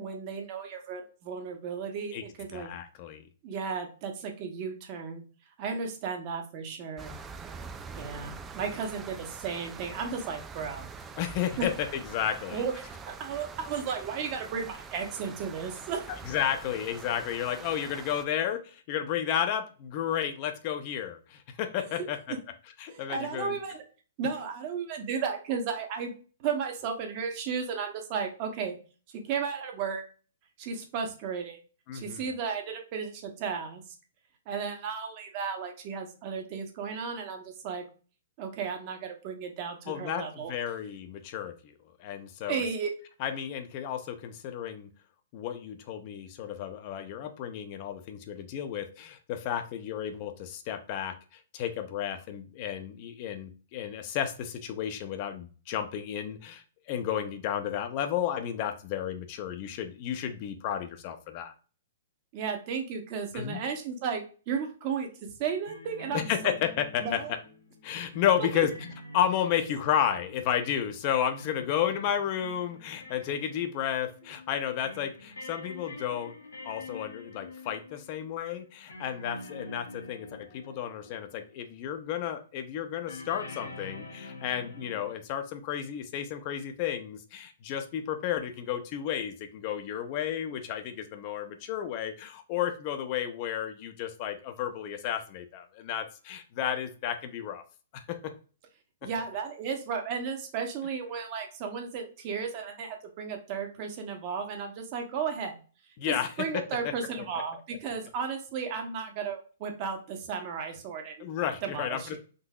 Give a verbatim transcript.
When they know your vul vulnerability, it could, like Exactly. Yeah, that's like a U-turn. I understand that for sure. Yeah. My cousin did the same thing. I'm just like, "Bro." Exactly. I wa I was like, "Why you gotta bring my ex into this?" Exactly, exactly. You're like, "Oh, you're gonna go there? You're gonna bring that up? Great, let's go here." And then And you I don't go even no, I don't even do that 'cause I I put myself in her shoes and I'm just like, "Okay, she came out of work, she's frustrated, she sees Mhm. that I didn't finish a task, and then not only that, like, she has other things going on," and I'm just like, "Okay, I'm not gonna bring it down to Well, her that's level." very mature of you, and so it's E I mean, and c also considering what you told me sort of a about your upbringing and all the things you had to deal with, the fact that you're able to step back, take a breath, and and y and and assess the situation without jumping in and going down to that level, I mean, that's very mature. You should you should be proud of yourself for that. Yeah, thank you, 'cause in the Mhm. end, she's like, "You're not going to say nothing?" And I'm just like, "No." No, because Imma make you cry if I do, so I'm just gonna go into my room and take a deep breath. I know that's like some people don't also under like, fight the same way, and that's and that's the thing, it's like people don't understand, it's like, if you're gonna if you're gonna start something and, you know, and start some crazy say some crazy things, just be prepared, it can go two ways. It can go your way, which I think is the more mature way, or it can go the way where you just, like, uh, verbally assassinate them, and that's that is that can be rough. Yeah, that is rough, and especially when, like, someone's in tears and then they have to bring a third person involved, and I'm just like, "Go ahead. Yeah. Just bring a third person involved because, honestly, I'm not gonna whip out the samurai sword and Right, right, I'm demolish just you."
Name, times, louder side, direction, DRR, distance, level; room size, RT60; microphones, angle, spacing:
voice 1, 0.0-2.7 3.4-5.2 5.6-7.2 7.9-10.9 11.6-11.7 12.5-16.1 22.0-22.1 22.9-23.8 24.2-26.1 26.4-28.8 29.1-30.0 30.6-31.6 31.9-33.8 34.5-37.8 38.4-40.5 42.5-42.9 62.3-66.5 67.0-67.3 68.4-68.6 99.0-105.6 106.0-111.3 111.6-112.2, right 6 dB, 45° right, 4 dB, 0.9 m, -34 dB
voice 2, 2.5-3.3 11.2-12.6 16.3-22.2 22.8-23.6 31.9-32.3 39.9-41.7 42.0-42.6 43.2-44.9 45.3-51.1 51.5-61.5 63.3-63.6 66.1-67.2 67.8-76.3 76.6-97.6 97.9-98.2 106.0-106.9 111.2-112.2, left 9 dB, 45° left, 8 dB, 0.5 m, -32 dB
sound 1, 7.0-18.3, right 5 dB, 15° right, 0.3 m, -44 dB
sound 2, 65.4-81.8 83.1-85.1, left 2 dB, 85° left, 0.9 m, -46 dB
3.8 x 2.6 x 2.3 m, 0.37 s
hypercardioid pair, 125°, 0 cm